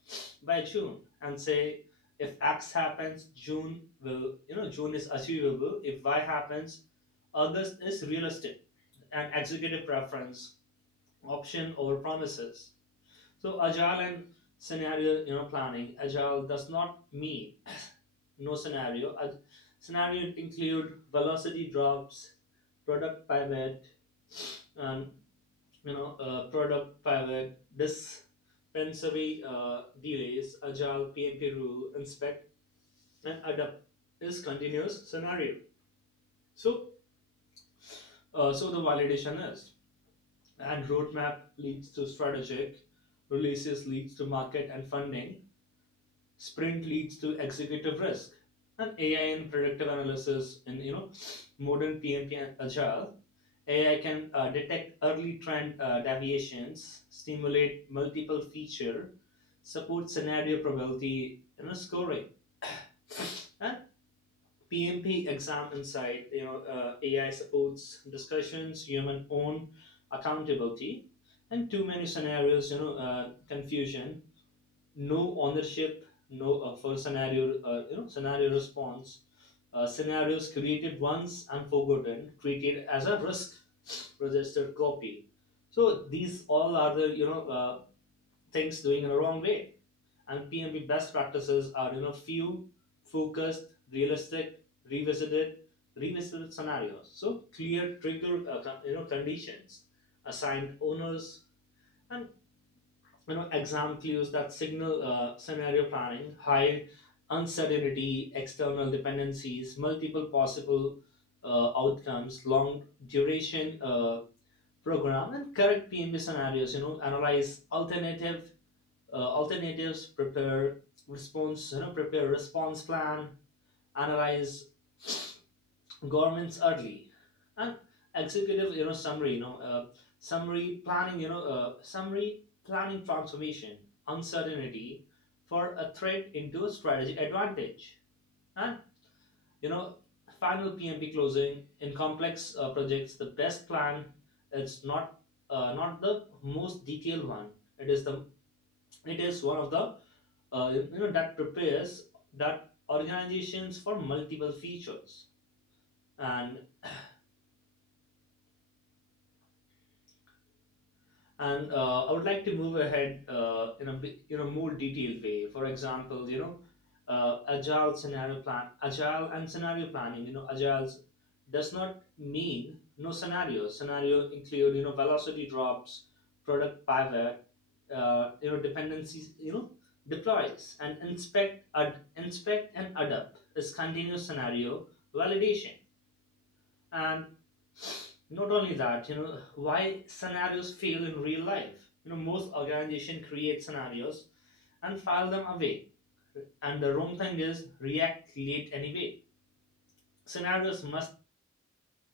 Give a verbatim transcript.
by June, and say if X happens, June will, you know, June is achievable. If Y happens, August is realistic. And executive preference, option over promises. So agile and scenario, you know, planning. Agile does not mean no scenario. A scenario include velocity drops, product pivot, and you know uh, product pivot, dispensary uh, delays. Agile P M P rule, inspect and adapt is continuous scenario. So uh, so the validation is, and roadmap leads to strategic, releases leads to market and funding, sprint leads to executive risk, and A I and predictive analysis in, you know modern P M P and agile. A I can uh, detect early trend uh, deviations, stimulate multiple feature, support scenario probability, you know scoring, and P M P exam insight. You know uh, A I supports discussions, human own accountability, and too many scenarios. You know uh, confusion, no ownership, no uh, for scenario, uh, you know scenario response. Uh, scenarios created once and forgotten, treated as a risk registered copy. So these all are the, you know uh, things doing in a wrong way. And P M P best practices are, you know few, focused, realistic, revisited, revisited scenarios. So clear trigger, uh, con- you know conditions, assigned owners, and you know exam clues that signal uh, scenario planning, high uncertainty, external dependencies, multiple possible uh, outcomes, long duration uh, program, and correct P M P scenarios. You know analyze alternative uh, alternatives, prepare response, you know prepare response plan, analyze governments early, and executive, you know summary, you know uh, summary planning, you know uh, summary planning transformation, uncertainty for a threat into a strategy advantage. And you know final P M P closing, in complex uh, projects, the best plan is not uh, not the most detailed one. It is the it is one of the uh, you know that prepares that organizations for multiple features. And and uh, I would like to move ahead uh, in a bit, you know more detailed way. For example, you know uh, agile scenario plan agile and scenario planning. You know agile does not mean no scenario. Scenario include, you know velocity drops, product pivot, uh, you know dependencies, you know deploys, and inspect ad, inspect and adapt is continuous scenario validation. And not only that, you know why scenarios fail in real life. You know most organization create scenarios and file them away, and the wrong thing is react late anyway. Scenarios must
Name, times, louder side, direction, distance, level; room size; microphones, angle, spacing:
voice 1, 0.1-1.8 2.2-6.8 7.3-8.5 9.1-10.5 11.2-12.7 13.1-14.2 14.6-17.9 18.4-22.3 22.9-23.8 24.3-25.1 25.8-28.2 28.7-32.4 33.2-33.8 34.2-35.6 36.6-36.9 37.8-39.7 40.6-42.7 43.3-45.4 46.4-48.3 48.8-53.1 53.7-59.1 59.6-61.3 61.6-62.3 62.6-63.8 64.7-71.0 71.5-74.2 75.0-79.2 79.7-83.6 83.9-85.2 85.8-87.8 88.5-89.7 90.3-92.6 93.1-94.6 94.8-95.6 96.0-99.8 100.2-101.4 102.1-102.3 103.3-107.0 107.3-110.9 111.4-112.8 113.1-114.2 114.9-118.4 119.1-120.8 121.1-123.3 123.9-124.6 125.0-125.4 126.0-127.0 127.6-127.8 128.1-129.9 130.2-132.3 132.6-135.0 135.5-137.9 138.6-138.8 139.6-139.9 140.3-144.1 144.5-145.1 145.5-147.5 147.8-148.2 149.0-150.0 150.5-152.0 152.3-155.2 156.2-157.1 161.4-166.5 167.1-171.0 171.5-176.0 176.5-177.4 177.9-179.7 180.1-183.3 183.5-184.8 185.1-185.7 186.9-187.3 187.8-191.7 192.0-194.2 194.8-195.8 196.3-199.1 200.3-201.1, left 3 dB, 70° left, 0.7 m, -32 dB
3.9 x 2.8 x 2.6 m
head